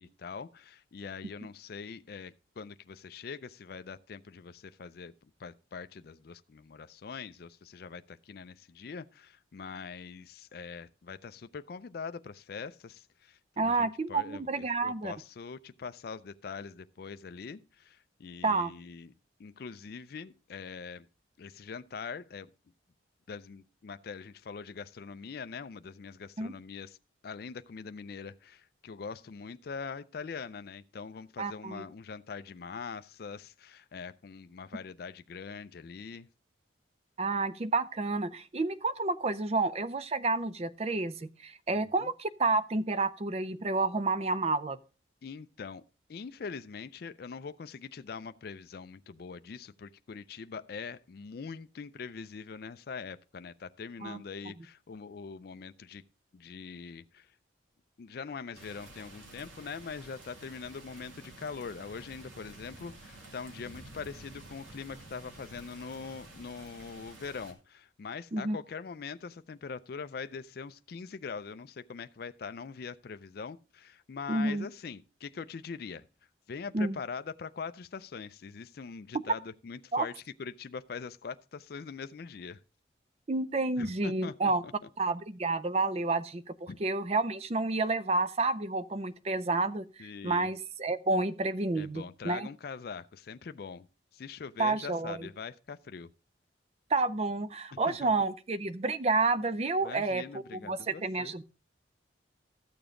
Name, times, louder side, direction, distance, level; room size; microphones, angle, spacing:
voice 1, 0.0-5.1 5.4-19.1 19.4-21.1 21.4-22.5 23.3-27.0 27.2-36.3 41.7-42.1 45.2-45.8 46.1-56.0 56.3-57.3 58.0-76.1 76.5-82.6 83.8-84.9 86.7-86.8 90.0-90.5 91.8-93.9 94.1-96.1 97.7-98.1 99.8-101.3, left 5 dB, 50° left, 0.4 m, -43 dB
voice 2, 13.6-15.1 18.4-18.7 26.4-26.5 31.4-31.8 37.2-44.8 54.0-54.2 68.3-68.6 74.3-74.7 76.7-77.0 79.1-79.2 79.9-80.1 83.3-84.6 85.0-92.5 94.6-95.3 96.9-101.4, right 3 dB, 30° right, 0.5 m, -30 dB
sound 1, 58.5-67.5, right 2 dB, 90° right, 2.5 m, -51 dB
13.5 x 6.9 x 3.7 m
head